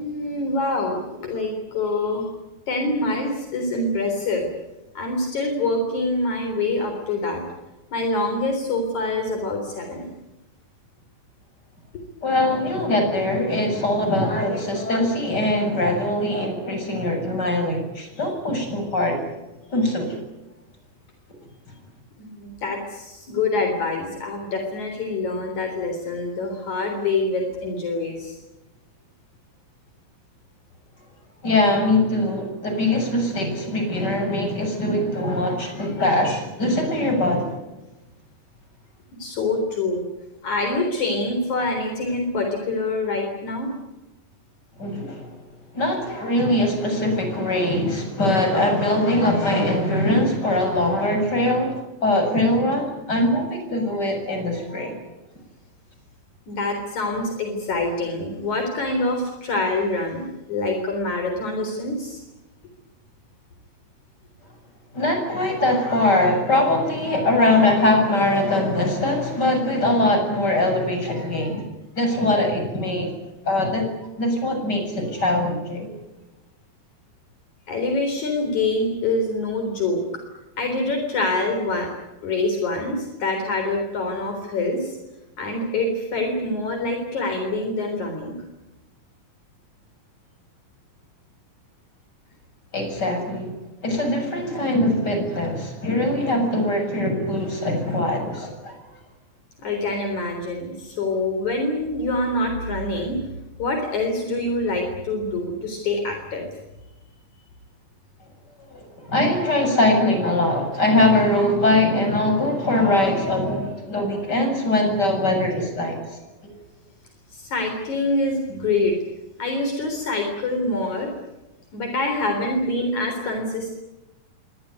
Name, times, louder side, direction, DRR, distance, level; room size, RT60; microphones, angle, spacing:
voice 1, 0.0-2.3 2.7-4.5 5.0-7.4 7.9-10.1 22.2-28.4 39.2-40.0 40.4-43.7 56.5-62.2 77.7-80.0 80.6-81.9 82.2-84.9 85.4-88.4 99.6-103.2 103.6-106.4 117.3-118.9 119.4-121.1 121.7-123.7, left 2 dB, 65° left, 4 dB, 5.2 m, -25 dB
voice 2, 12.2-19.2 19.7-20.2 31.4-37.5 44.8-45.4 45.7-55.0 64.9-71.6 72.0-73.1 73.5-73.9 74.2-75.9 92.7-93.5 93.8-98.8 108.7-116.2, left 1 dB, 30° left, 5 dB, 7.8 m, -22 dB
25.0 x 19.0 x 9.5 m, 1.0 s
omnidirectional pair, 3.6 m